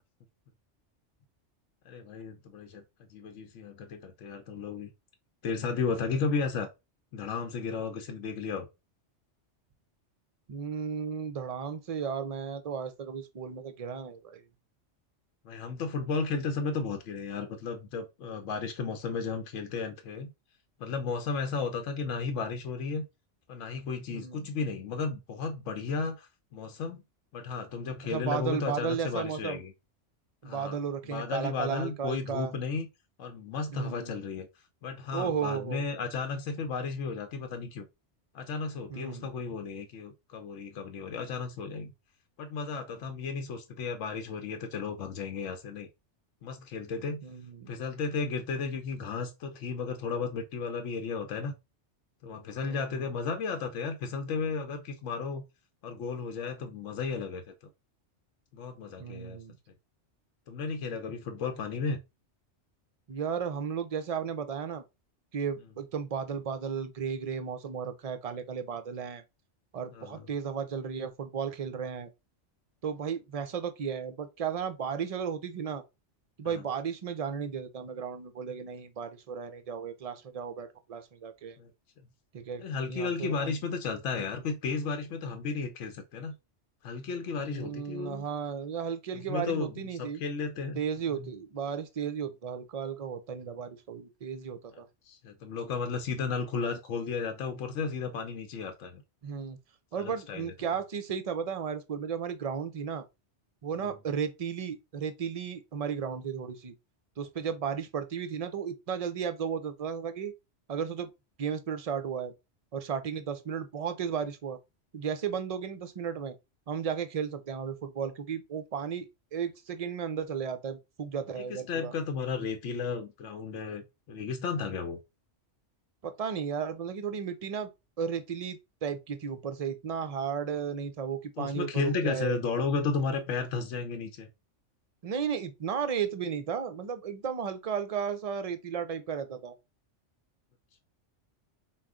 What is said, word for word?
अरे भाई ये तो बड़ी अजीब अजीब सी हरकतें करते हैं यार तुम लोग भी। तेरे साथ भी हुआ था कि कभी ऐसा धड़ाम से गिरा हो किसी ने देख लिया हो? हम्म धड़ाम से यार मैं तो आज तक अभी स्कूल में से गिरा नहीं भाई। भाई हम तो फुटबॉल खेलते समय तो बहुत गिरे यार, मतलब जब अ, बारिश के मौसम में जब हम खेलते हैं थे, मतलब मौसम ऐसा होता था कि ना ही बारिश हो रही है और ना ही कोई चीज, हम्म। कुछ भी नहीं, मगर बहुत बढ़िया मौसम। बट हाँ, तुम जब अच्छा, खेलने लगोगे बादल तो बादल अचानक से जैसा बारिश हो मौसम। जाएगी। बादल हो हाँ, रखे हैं, बादल ही काला काला, बादल, हल्का कोई हल्का। धूप नहीं, और मस्त हवा चल हम्म। रही है। बट हाँ, ओहो बाद हो। में अचानक से फिर बारिश भी हो जाती है, पता नहीं क्यों। अचानक से होती है, उसका हम्म। कोई वो नहीं है कि कब हो रही है कब नहीं हो रही है, अचानक से हो जाएगी। बट मजा आता था, हम ये नहीं सोचते थे यार बारिश हो रही है तो चलो भाग जाएंगे यहाँ से, नहीं। मस्त खेलते थे, हम्म। फिसलते थे, गिरते थे, क्योंकि घास तो थी मगर थोड़ा बहुत मिट्टी वाला भी एरिया होता है ना, तो वहाँ फिसल जाते थे, हम्म। मजा भी आता था यार फिसलते हुए, अगर किक मारो और गोल हो जाए तो मजा ही अलग है फिर तो। बहुत मजा किया यार हम्म। सच में। तुमने नहीं खेला कभी फुटबॉल पानी में? यार हम लोग जैसे आपने बताया ना कि हम्म। एकदम बादल बादल, ग्रे ग्रे मौसम हो रखा है, काले काले बादल हैं और बहुत हाँ। तेज हवा चल रही है, फुटबॉल खेल रहे हैं। तो भाई वैसा तो किया है, बट क्या था ना, बारिश अगर होती थी ना तो भाई हाँ। बारिश में जाने नहीं देता था हमें ग्राउंड में, बोले कि नहीं बारिश हो रहा है नहीं जाओगे, क्लास में जाओ, बैठो क्लास में जाके। अच्छा। ठीक है। अरे हल्की या हल्की फिर हम। बारिश में तो चलता है यार, कोई तेज बारिश में तो हम भी नहीं खेल सकते ना। हल्की हल्की बारिश होती थी हम्म, वो, हाँ, या हल्की हल्की उसमें तो बारिश होती नहीं सब थी। खेल लेते हैं। तेज ही हम्म। होती, बारिश तेज ही होता था, हल्का हल्का होता नहीं था बारिश का, भी तेज ही होता था। अच्छा, तुम लोग का मतलब सीधा नल खुला खोल दिया जाता है ऊपर से और सीधा पानी नीचे ही आता है? हम्म। और अलग बट स्टाइल है क्या तुम्हारा। चीज सही था पता है, हमारे स्कूल में जो हमारी ग्राउंड थी ना, वो ना हम्म। रेतीली, रेतीली हमारी ग्राउंड थी थोड़ी सी। तो उस पे जब बारिश पड़ती भी थी ना तो वो इतना जल्दी एब्जॉर्ब हो जाता था कि अगर सोचो गेम्स पीरियड स्टार्ट हुआ है और स्टार्टिंग के दस मिनट बहुत तेज बारिश हुआ, तो जैसे बंद होगी ना दस मिनट में हम जाके खेल सकते हैं वहाँ पे फुटबॉल, क्योंकि वो पानी एक सेकंड में अंदर चले जाता है, सूख जाता ये है किस इधर टाइप पूरा। का तुम्हारा रेतीला ग्राउंड है? रेगिस्तान था क्या वो? पता नहीं यार, मतलब कि थोड़ी मिट्टी ना रेतीली टाइप की थी, ऊपर से इतना हार्ड नहीं था वो कि तो पानी उसमें ऊपर रुक खेलते कैसे थे? जाए। दौड़ोगे तो तुम्हारे पैर धंस जाएंगे नीचे। नहीं नहीं, इतना रेत भी नहीं था, मतलब एकदम हल्का हल्का सा रेतीला टाइप का रहता था।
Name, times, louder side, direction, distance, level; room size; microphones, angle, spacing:
voice 1, 1.9-2.8 3.1-4.9 5.4-6.7 7.1-8.7 15.4-20.3 20.8-23.0 23.5-27.0 27.3-29.7 30.4-30.8 31.1-32.9 33.2-34.5 34.8-37.9 38.3-41.9 42.4-45.9 46.4-47.2 47.7-51.5 52.2-55.4 55.8-57.5 58.5-59.4 60.5-62.0 69.9-70.3 76.4-76.6 81.6-81.7 82.6-86.3 86.8-88.2 89.1-90.8 91.1-91.3 95.1-99.0 100.0-100.5 103.8-103.9 121.4-125.0 131.4-134.3, left 5 dB, 85° left, 1.0 m, -34 dB
voice 2, 10.5-14.4 24.1-24.5 28.1-29.6 30.4-32.5 33.7-34.1 35.1-35.8 38.9-39.3 47.2-47.7 52.6-53.0 59.0-59.6 63.1-64.8 65.3-69.2 69.7-72.1 72.8-75.8 76.4-81.6 82.3-83.6 87.4-90.2 90.7-94.9 99.2-99.6 99.9-103.0 103.6-106.7 107.2-110.3 110.7-111.1 111.4-112.3 112.7-114.6 114.9-116.3 116.7-119.1 119.3-121.9 126.0-127.7 128.0-132.4 135.0-139.5, right 7 dB, 50° right, 0.4 m, -34 dB
4.4 x 2.4 x 3.6 m
omnidirectional pair, 1.2 m